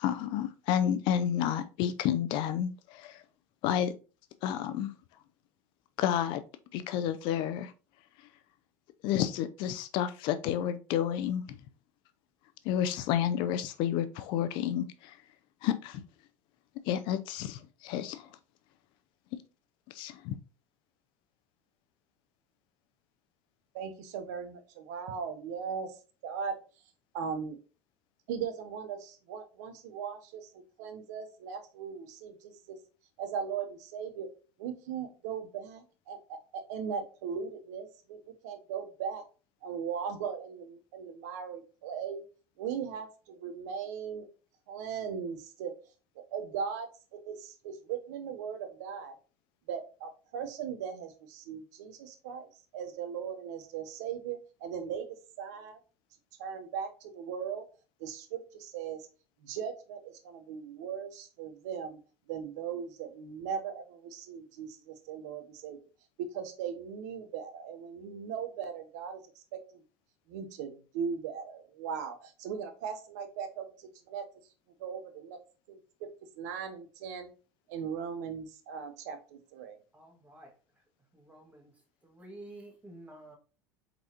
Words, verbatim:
uh, and and not be condemned by um, God because of their this the stuff that they were doing. They were slanderously reporting. Yeah, that's it. Thank you so very much. Wow. Yes, God. Um, he doesn't want us, once he washes us and cleanses us, and after we receive Jesus as our Lord and Savior, we can't go back and, and, in that pollutedness. We, we can't go back and wallow in the, in the miry clay. We have to remain cleansed. God's, it's, it's written in the Word of God that a person that has received Jesus Christ as their Lord and as their Savior, and then they decide to turn back to the world, the scripture says judgment is going to be worse for them than those that never ever received Jesus as their Lord and Savior, because they knew better. And when you know better, God is expecting you to do better. Wow. So we're going to pass the mic back over to Jeanette so she can go over the next two scriptures, nine and ten. In Romans uh, chapter three. All right. Romans three, nine.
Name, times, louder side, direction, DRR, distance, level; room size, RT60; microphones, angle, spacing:
voice 1, 0.0-3.2 3.6-3.9 4.4-4.9 6.0-6.4 6.7-7.7 9.0-11.6 12.6-15.2 15.6-16.0 16.9-18.3 19.9-20.4, left 10 dB, 65° left, 11 dB, 0.5 m, -30 dB
voice 2, 23.7-26.5 27.1-27.6 28.3-30.5 30.8-32.8 33.2-34.3 34.6-39.2 39.6-42.2 42.6-44.3 44.7-45.7 46.3-49.2 49.7-52.5 52.7-55.1 55.4-55.8 56.4-57.6 58.0-59.1 59.4-62.0 62.3-65.8 66.2-69.8 70.3-74.2 74.8-75.4 75.7-76.1 76.4-77.3 77.7-79.8, right 7 dB, 85° right, 7 dB, 0.8 m, -38 dB
voice 3, 79.9-80.8 81.1-83.4, right 1 dB, 15° right, 1 dB, 1.8 m, -51 dB
4.6 x 3.9 x 2.8 m, 0.35 s
supercardioid pair, 110°, 9 cm